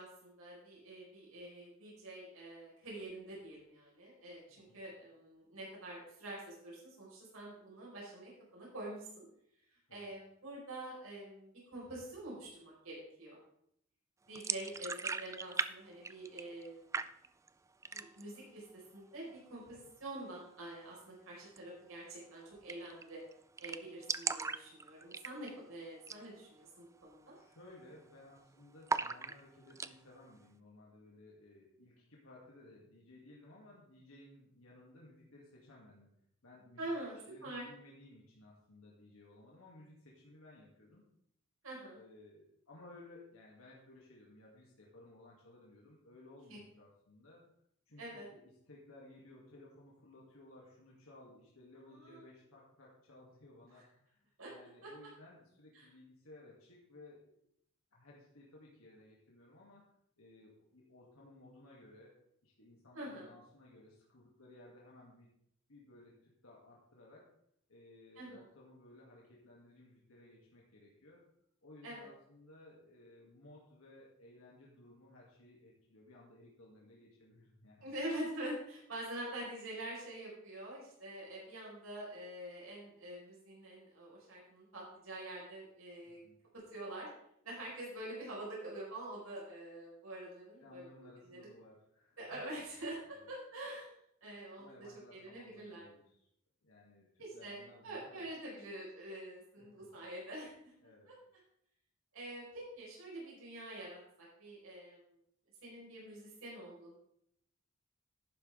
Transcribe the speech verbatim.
aslında di eee, bir, eee, D J, eee, kariyerinde diyelim yani. Eee, çünkü, emm, ne kadar sürerse sürsün sonuçta sen buna başlamayı kafana koymuşsun. Eee, burada, emm, bir kompozisyon oluşturmak gerekiyor. D J, eee, setlerinde aslında, hani, bir, eee, bir müzik listesinde bir kompozisyonla, eee, aslında karşı tarafı gerçekten çok eğlendirebilirsin diye düşünüyorum. Sen ne ko eee, sen ne düşünüyorsun bu konuda? Şöyle, ben aslında canlı hareket etmeyi seven biriyim. Normalde, böyle, eee, ilk iki partide de D J değildim ama D J'in yanında müzikleri seçen bendim. Ben müzik Ha, işlerini süper. bilmediğim için aslında D J olamadım ama müzik seçimini ben yapıyordum. Hı hı. Eee, ama öyle yani, ben hep böyle şey diyordum, "Ya, bir liste yaparım, oradan çalarım." diyordum. Öyle olmuyormuş aslında. Çünkü, Evet. işte, istekler geliyor, telefonu fırlatıyorlar, "Şunu çal." işte, "Level C A! beş tak tak çal." diyor bana. Yani, o yüzden sürekli bilgisayar açık ve her isteği tabii ki yerine getirmiyorum ama, eee, i ortamın moduna göre, işte, Hı insanların hı. dansına göre sıkıldıkları yerde hemen bir bir böyle tık daha arttırarak, Hı eee, hı. ortamı böyle hareketlendirici müziklere geçmek gerekiyor. O yüzden Evet. aslında, eee, mod ve eğlence durumu her şeyi etkiliyor. Bir anda erik dalına bile geçebilirim yani. Evet, evet. Bazen hatta D J'ler şey yapıyor, işte, eee, bir anda, eee, en, eee, müziğin en o o şarkının patlayacağı yerde, Hı eee, hı. kapatıyorlar ve herkes böyle bir havada kalıyor falan. O da, eee, bu araların, böyle, Planların arasında bugünlerin bu var. E evet. Evet. Eee, onda da çok Galiba tamamladık eğlenebilirler. gibidir. Yani Türkler İşte, anlar bö bundan da. öğretebilir eee, sin bu sayede. Evet. Eee, peki, şöyle bir dünya yaratsak, bir, emm, senin bir müzisyen oldun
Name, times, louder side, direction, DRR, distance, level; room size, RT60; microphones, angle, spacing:
voice 1, 0.0-9.2 9.9-13.4 14.3-17.0 17.9-18.6 18.9-23.2 23.6-27.3 36.8-37.1 37.4-37.6 41.6-42.0 46.5-46.6 48.0-48.3 51.9-52.2 54.4-54.5 54.8-54.9 55.7-55.9 62.9-63.3 68.2-68.4 71.8-72.1 77.8-86.2 86.7-87.1 87.4-90.8 91.2-91.5 92.2-93.9 94.2-94.7 95.1-95.9 97.2-100.5 102.1-105.0 105.6-106.9, right 1 dB, 80° right, -5 dB, 4.5 m, -46 dB
voice 2, 4.5-4.8 9.9-10.1 27.3-36.8 37.3-41.0 41.9-47.5 47.9-57.4 57.9-65.3 65.7-67.3 67.7-71.2 71.6-77.9 86.0-86.4 90.6-92.4 93.1-93.3 94.6-96.3 96.6-98.3 99.6-100.0 100.8-101.1, left 2 dB, 90° left, -4 dB, 2.3 m, -58 dB
sound 1, 14.4-15.7 16.0-16.7 16.9-17.5 17.8-18.4 18.7-18.8 19.1-19.8 21.5-21.6 21.9-22.0 22.2-22.3 22.7-23.0 23.3-23.4 23.6-25.6 26.0-26.3 26.6-26.7 27.3-27.5 27.8-28.4 28.9-29.9, right 4 dB, 15° right, 0.3 m, -38 dB
11.5 x 9.4 x 3.4 m, 0.73 s
head